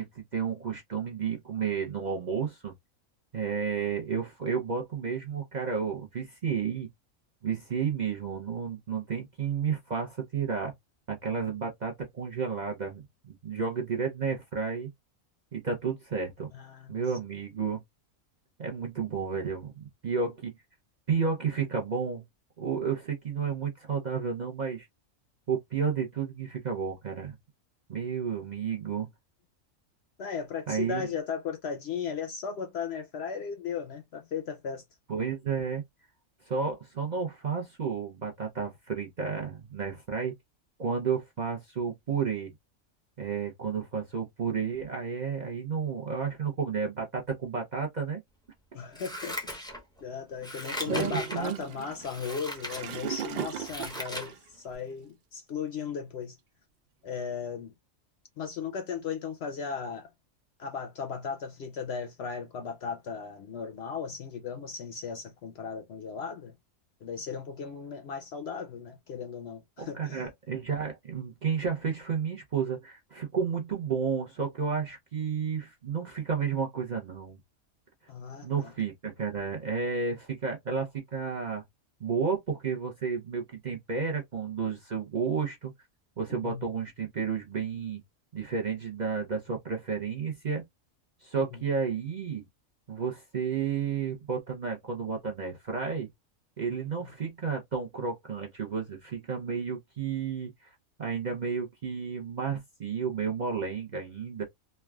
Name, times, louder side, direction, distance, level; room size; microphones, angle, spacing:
voice 1, 0.0-2.7 3.3-6.9 7.4-10.7 11.1-14.9 15.5-16.5 16.9-17.8 18.6-20.5 21.1-22.2 22.6-24.9 25.5-27.4 27.9-29.1 30.7-31.1 35.1-35.8 36.5-40.3 40.8-42.5 43.2-48.2 50.9-51.7 69.8-77.4 78.4-81.6 82.0-85.7 86.2-88.0 88.3-90.6 91.2-92.4 92.9-96.1 96.6-100.7 101.0-104.4, right 6 dB, 45° right, 0.6 m, -32 dB
voice 2, 16.5-17.0 30.2-34.8 45.5-45.6 48.7-49.7 50.0-56.4 57.0-57.7 58.4-60.1 60.6-66.5 67.0-70.2 78.1-78.7 86.4-86.7 91.4-91.6, left 6 dB, 65° left, 0.7 m, -36 dB
Scissors, 48.9-50.0 50.4-51.4 52.0-52.8 53.3-54.3 54.7-54.8, left 1 dB, 5° left, 0.4 m, -38 dB
Gurgling / Toilet flush, 50.6-54.4, right 8 dB, 90° right, 0.4 m, -37 dB
3.2 x 2.3 x 2.2 m
omnidirectional pair, 1.4 m